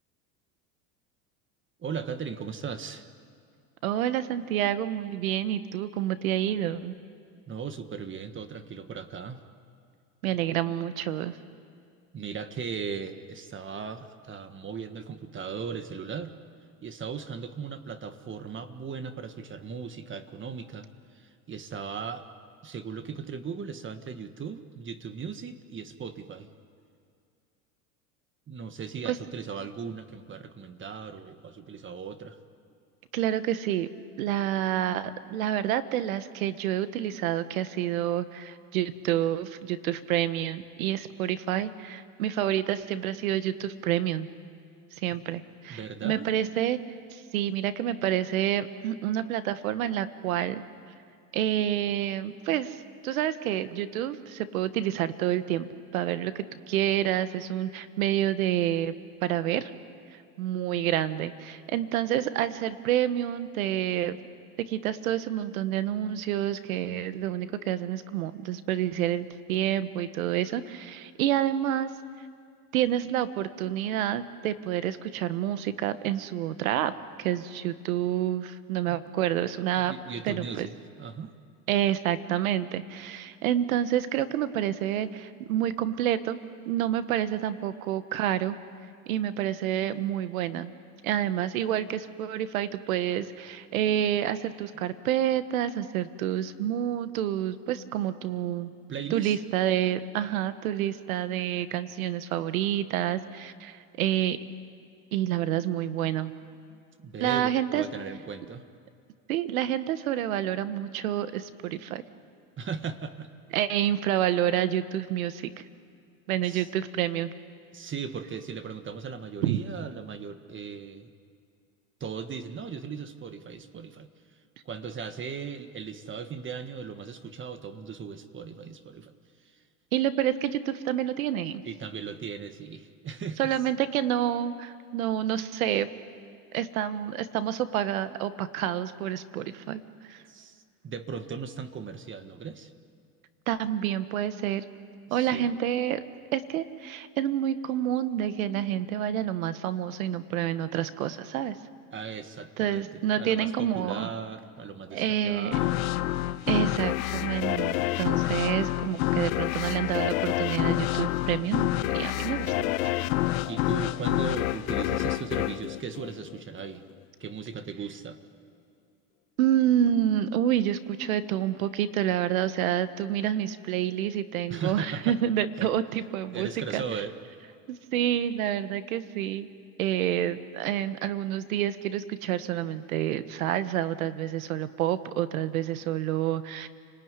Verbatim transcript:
Hola, Katherine, ¿cómo estás? Hola Santiago, muy bien. ¿Y tú cómo te ha ido? No, súper bien, todo tranquilo por acá. Me alegra mucho. Mira que estaba acá moviendo el computador, el celular, y estaba buscando como una plataforma buena para escuchar música económica. Y estaba, según lo que encontré en Google, estaba entre YouTube, YouTube Music y Spotify. No sé si has Pues utilizado alguna que me puedas recomendar o has utilizado otra. claro que sí. La, la verdad de las que yo he utilizado, que ha sido YouTube, YouTube Premium y Spotify, mi favorita siempre ha sido YouTube Premium, siempre. Me ¿Verdad? parece, sí, mira que me parece una plataforma en la cual Eh, pues tú sabes que YouTube se puede utilizar todo el tiempo para ver lo que tú quieras, es un medio de para ver muy grande. Entonces, al ser premium, te, te quitas todo ese montón de anuncios que lo único que hacen es como desperdiciar el tiempo y todo eso. Y además, tienes la oportunidad de poder escuchar música en su otra app, que es YouTube, no me acuerdo, es una app, Y- YouTube pero Music. pues Ajá. exactamente. Entonces creo que me parece muy completo, no me parece tampoco caro y me parece muy buena. Además, igual que Spotify, tú puedes eh, hacer tus carpetas, hacer tus mu, tus, pues como tu, tu Playlist. lista de, ajá, tu lista de canciones favoritas, eh, y la verdad es muy bueno. Ve, La lo, lo gente, voy a tener en cuenta. sí, la gente sobrevalora mucho Spotify e infravalora YouTube Music. Bueno, YouTube Premium. Sí, porque si le preguntamos a la mayoría, la mayor, eh, todos dicen, no, yo utilizo Spotify, Spotify. Cuando se hace el, el listado de fin de año de lo más escuchado, todo el mundo sube Spotify, Spotify. Y lo peor es que YouTube también lo tiene. Y también lo tiene, sí. Solamente que no, no, no sé, están, estamos opaga- opacados por Spotify. De pronto no es tan comercial, ¿no crees? También puede ser. O la Sí. gente, es que es muy común de que la gente vaya a lo más famoso y no prueben otras cosas, ¿sabes? Ah, Entonces, exactamente. no A lo tienen más como, popular, a lo más eh, descargado. exactamente. Entonces, como que de pronto no le han dado la oportunidad a YouTube Premium y a mí me gusta. ¿Y tú cuando utilizas estos servicios, qué sueles escuchar ahí? ¿Qué música te gusta? Mm, uy, yo escucho de todo un poquito, la verdad. O sea, tú miras mis playlists y tengo de todo tipo de Eres música. crossover. Sí, la verdad que sí. Eh, en algunos días quiero escuchar solamente salsa, otras veces solo pop, otras veces solo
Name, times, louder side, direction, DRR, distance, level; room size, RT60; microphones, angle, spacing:
voice 1, 1.8-3.1 7.5-9.4 12.1-16.4 16.8-20.9 21.1-22.3 22.6-26.5 28.5-32.4 45.7-46.3 78.8-79.0 79.8-81.3 98.9-99.4 106.7-108.6 112.6-113.3 116.4-116.7 117.7-121.1 122.0-124.1 124.6-129.1 129.4-129.6 131.6-133.5 140.3-142.7 145.1-145.5 151.9-155.8 163.5-166.8 167.2-168.2 174.5-175.2 175.6-175.7 176.3-177.1, right 6 dB, 30° right, 9 dB, 1.7 m, -38 dB
voice 2, 3.8-7.0 10.2-11.4 29.0-29.2 33.1-33.9 34.2-44.3 44.9-46.8 47.1-50.6 51.3-55.7 55.9-58.9 59.2-59.7 60.4-64.2 64.7-71.9 72.7-76.9 77.2-79.9 80.2-80.7 81.7-86.4 86.6-88.5 89.1-90.7 91.0-98.7 99.1-104.4 105.1-106.3 107.2-107.8 109.3-112.0 113.5-115.6 116.3-117.3 119.4-119.6 129.9-131.6 133.4-135.9 136.5-139.8 140.1-140.2 143.5-144.6 145.1-146.0 146.3-151.5 152.6-154.1 154.9-155.5 156.5-161.7 161.9-162.9 169.4-176.8 177.7-179.5 179.8-186.7, right 11 dB, 90° right, 12 dB, 1.4 m, -28 dB
sound 1, 155.5-166.7, left 16 dB, 80° left, 1.0 m, -28 dB
29.5 x 19.5 x 9.8 m, 2.3 s
supercardioid pair, 110°, 40 cm